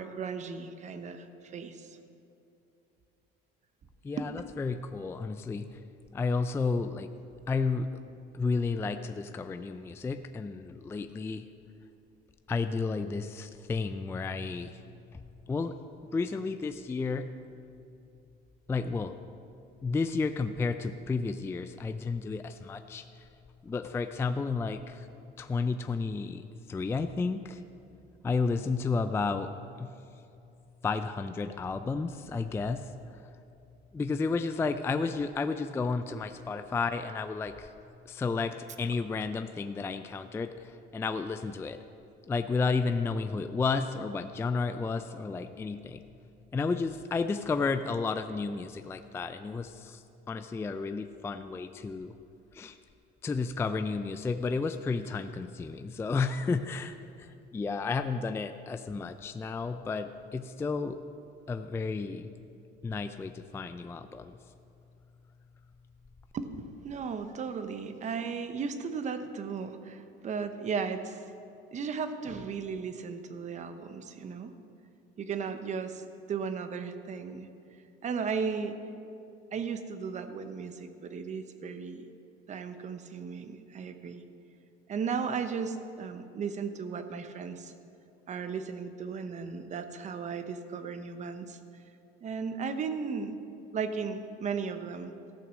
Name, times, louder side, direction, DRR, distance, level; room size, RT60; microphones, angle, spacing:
voice 1, 0.0-2.0 4.2-4.3 66.3-71.2 71.7-74.5 75.2-77.5 78.0-78.8 79.5-82.1 82.5-84.2 84.9-87.7 88.3-91.8 92.2-93.4 93.7-95.1, right 5 dB, 40° right, 9 dB, 0.8 m, -35 dB
voice 2, 4.0-5.8 6.1-7.1 7.5-8.0 8.3-11.4 12.5-14.8 15.1-15.2 15.5-15.8 16.1-17.3 18.7-19.1 19.8-23.3 23.6-25.1 25.4-27.6 28.2-29.5 29.8-29.9 30.8-32.9 33.9-37.7 38.1-41.8 42.3-46.0 46.5-52.1 52.5-52.8 53.2-61.0 61.5-62.3 62.8-64.4, left 4 dB, 15° left, 9 dB, 0.3 m, -32 dB
14.0 x 5.9 x 6.3 m, 2.7 s
cardioid pair, 120°, 20 cm